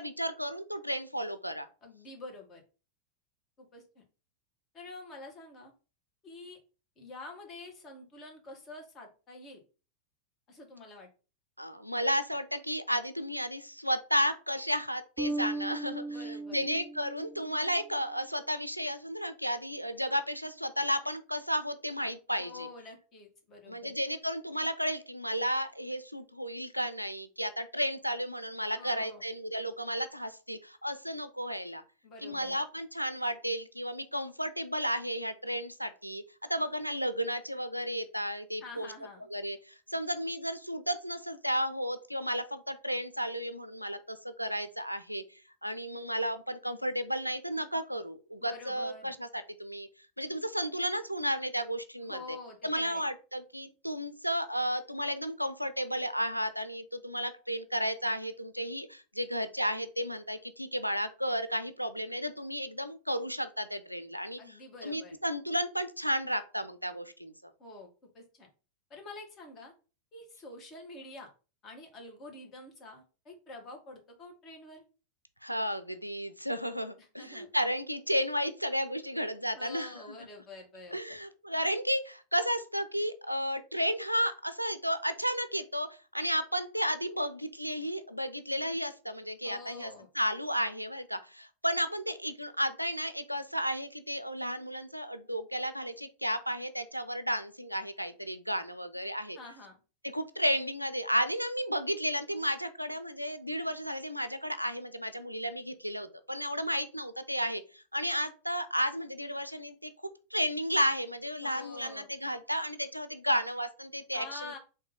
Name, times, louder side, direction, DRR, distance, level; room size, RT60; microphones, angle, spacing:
voice 1, 0.0-1.7 11.6-22.7 23.7-31.8 32.2-36.2 36.5-38.9 39.3-45.2 45.6-49.9 50.2-52.4 52.6-64.4 64.8-67.3 75.4-80.0 80.9-99.4 100.1-109.9 110.3-114.6, equal, 90° right, 11 dB, 0.4 m, -33 dB
voice 2, 1.8-2.6 3.6-4.0 4.7-5.7 6.2-6.6 7.0-9.6 10.5-11.1 16.1-16.7 22.4-23.9 28.8-29.2 32.0-32.6 38.6-39.3 48.4-49.1 52.0-53.1 64.4-65.2 67.6-68.5 68.9-69.7 70.1-71.3 71.6-74.8 77.0-77.5 79.5-81.2 89.4-90.1 99.3-99.8 111.4-112.1 114.1-114.6, left 2 dB, 30° left, 2 dB, 1.4 m, -47 dB
Bass guitar, 15.2-17.8, right 2 dB, 20° right, 0.6 m, -37 dB
3.6 x 2.7 x 3.7 m, 0.33 s
figure-of-eight pair, 90°, 0 cm